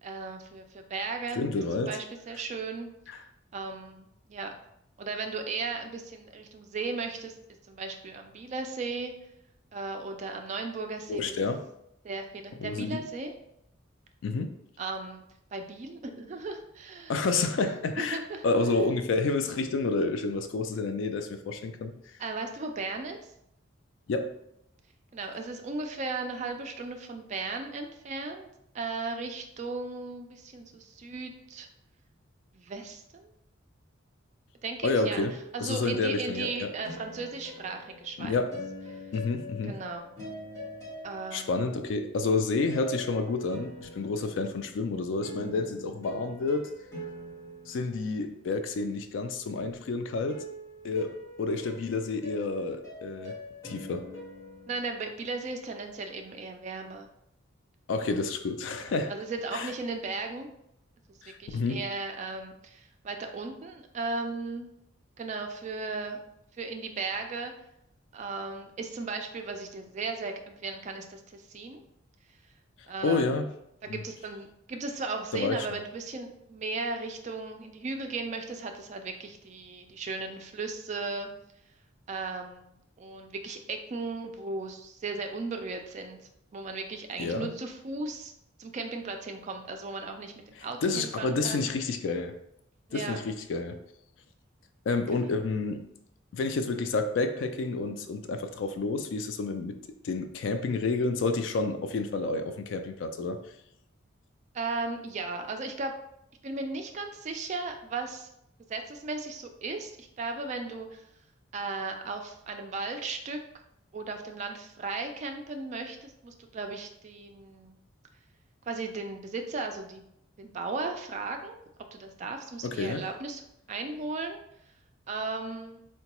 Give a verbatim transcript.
äh, für, für Berge Klingt ist zum Beispiel sehr schön. Ähm, ja, oder wenn du eher ein bisschen Richtung See möchtest, ist zum Beispiel am Bielersee äh, oder am Neuenburger Wo See ist gibt es der? sehr viele. Der Wo sind die? Bielersee Mhm. ähm, bei Biel. Also, also ungefähr Himmelsrichtung oder ist irgendwas Großes in der Nähe, das ich mir vorstellen kann. Äh, weißt du, wo Bern ist? Ja. Genau, es ist ungefähr eine halbe Stunde von Bern entfernt, äh, Richtung bisschen so Südwesten, denke Oh ja, ich, ja. okay. Also Also so in in die, der in Richtung, ja. die Ja. äh, französischsprachige Ja. Schweiz. Mhm, mhm. Genau. Ähm, Spannend, okay. Also See hört sich schon mal gut an. Ich bin großer Fan von Schwimmen oder so. Also ich meine, wenn es jetzt auch warm wird, sind die Bergseen nicht ganz zum Einfrieren kalt. Äh, Oder ist der Bieler See eher äh, tiefer? nein, der Bielersee ist tendenziell eben eher wärmer. Okay, das ist gut. Also ist jetzt auch nicht in den Bergen, es ist wirklich Mhm. eher ähm, weiter unten. Ähm, genau, für, für in die Berge ähm, ist zum Beispiel, was ich dir sehr, sehr empfehlen kann, ist das Tessin. Oh Ähm, ja, Da gibt es dann, gibt es zwar auch da Seen, war ich aber wenn du ein schon. bisschen mehr Richtung in die Hügel gehen möchtest, hat es halt wirklich die, die schönen Flüsse ähm, und wirklich Ecken, wo es sehr, sehr unberührt sind, wo man wirklich eigentlich nur Ja. zu Fuß zum Campingplatz hinkommt, also wo man auch nicht mit dem Auto Das ist, aber hinfahren das finde ich kann. richtig geil. Das finde ich Ja, richtig geil. Ähm, und genau. ähm, wenn ich jetzt wirklich sage Backpacking und, und einfach drauf los, wie ist es so mit, mit den Campingregeln? Sollte ich schon auf jeden Fall auf dem Campingplatz, oder? Ähm, ja, also ich glaube, ich bin mir nicht ganz sicher, was gesetzesmäßig so ist. Ich glaube, wenn du äh, auf einem Waldstück oder auf dem Land frei campen möchtest, musst du, glaube ich, den, quasi den Besitzer, also die, den Bauer fragen, ob du das darfst. Du musst dir Okay. Erlaubnis einholen. Ähm,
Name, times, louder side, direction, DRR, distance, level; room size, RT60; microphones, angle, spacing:
voice 1, 0.0-1.4 1.7-2.9 3.5-4.5 5.0-7.3 7.7-9.1 9.7-11.2 12.0-13.3 14.8-15.2 15.5-17.2 18.0-18.4 22.2-23.2 25.1-28.5 28.7-31.7 32.5-33.3 34.6-35.2 35.5-38.4 39.7-40.1 41.0-41.5 54.7-57.1 58.8-60.5 61.4-64.7 65.2-66.2 66.6-67.5 68.1-71.8 72.9-73.4 73.8-81.3 82.1-86.2 86.5-88.3 88.6-91.7 92.9-93.2 95.1-95.4 104.5-105.9 106.4-108.3 108.7-111.0 111.5-113.4 113.9-117.8 118.7-120.0 120.4-121.6 121.9-123.4 123.7-124.4 125.1-125.8, right 3 dB, 35° right, 5 dB, 0.3 m, -36 dB
voice 2, 1.4-1.9 3.1-3.3 11.1-11.6 12.6-13.0 14.2-14.6 17.1-21.9 24.1-24.3 34.8-36.7 38.2-38.5 39.1-39.8 41.3-46.7 47.7-50.4 50.8-51.1 51.4-53.4 53.6-54.1 57.9-59.1 59.5-59.7 61.2-61.8 73.0-73.5 73.9-74.0 75.3-75.7 87.2-87.5 90.6-92.3 92.9-93.8 94.9-95.8 96.3-99.8 100.0-103.4 122.6-123.0, left 3 dB, 65° left, 8 dB, 0.3 m, -29 dB
sound 1, 35.3-41.9 42.7-48.6 50.3-54.8, equal, 15° left, 1.2 m, -44 dB
3.7 x 2.2 x 2.9 m, 0.78 s
head